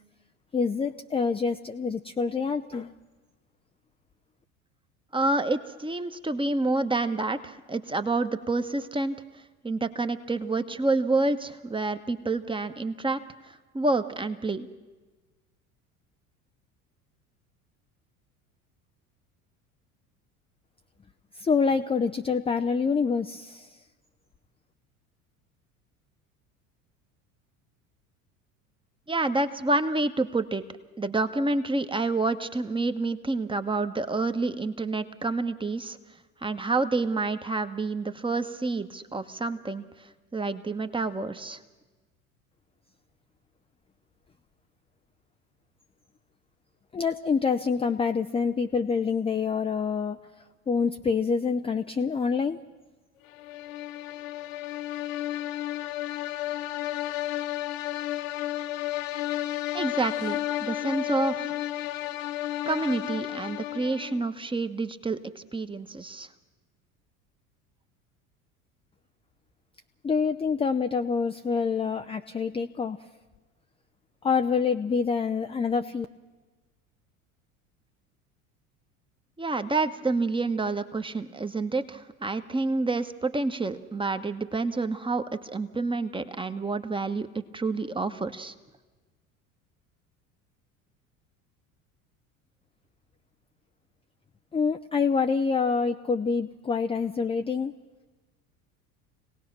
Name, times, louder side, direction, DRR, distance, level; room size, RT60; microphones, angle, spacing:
voice 1, 0.5-2.9 21.4-23.7 46.9-50.2 50.7-52.6 70.0-73.0 74.2-76.1 94.5-97.7, left 5 dB, 15° left, 7 dB, 0.6 m, -26 dB
voice 2, 5.1-9.2 9.6-14.7 29.1-30.6 31.0-36.0 36.4-39.8 40.3-41.6 59.7-61.5 62.7-66.3 79.4-88.5, right 3 dB, 10° right, 9 dB, 1.2 m, -28 dB
sound 1, 53.3-64.3, left 14 dB, 65° left, 0.8 m, -32 dB
27.5 x 18.0 x 6.0 m, 1.3 s
hypercardioid pair, 75°, 42 cm